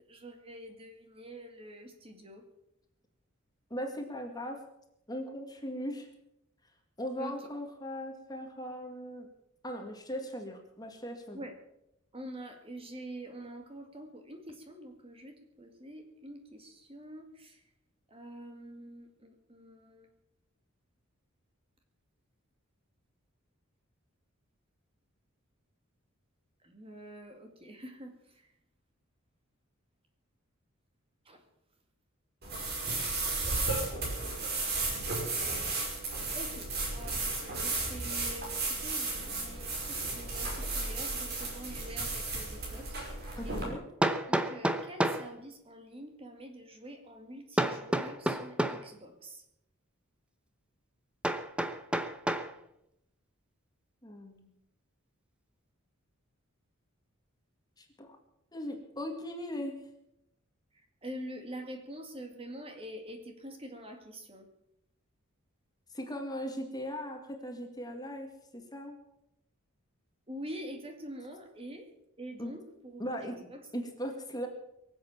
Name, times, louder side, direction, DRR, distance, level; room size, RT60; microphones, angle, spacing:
voice 1, 0.1-2.4 7.2-7.3 11.3-11.5 12.1-17.5 18.1-20.1 26.7-28.1 31.3-31.4 36.4-36.7 36.9-42.9 43.6-43.8 44.3-49.4 61.0-64.4 70.3-71.9 72.2-72.6 72.9-73.1, right 1 dB, 25° right, 5 dB, 2.1 m, -45 dB
voice 2, 3.7-4.6 5.1-6.1 7.0-9.3 9.6-11.5 43.4-43.9 54.0-54.5 57.8-58.2 58.5-59.8 65.9-69.0 72.4-72.5 73.0-74.5, equal, 20° left, 3 dB, 2.0 m, -39 dB
sound 1, 32.4-43.7, right 3 dB, 50° right, 5.5 m, -34 dB
Hammer, 42.4-42.5 44.0-45.3 47.6-48.9 51.2-52.5, right 1 dB, 5° right, 0.8 m, -30 dB
23.0 x 8.1 x 7.2 m, 0.81 s
head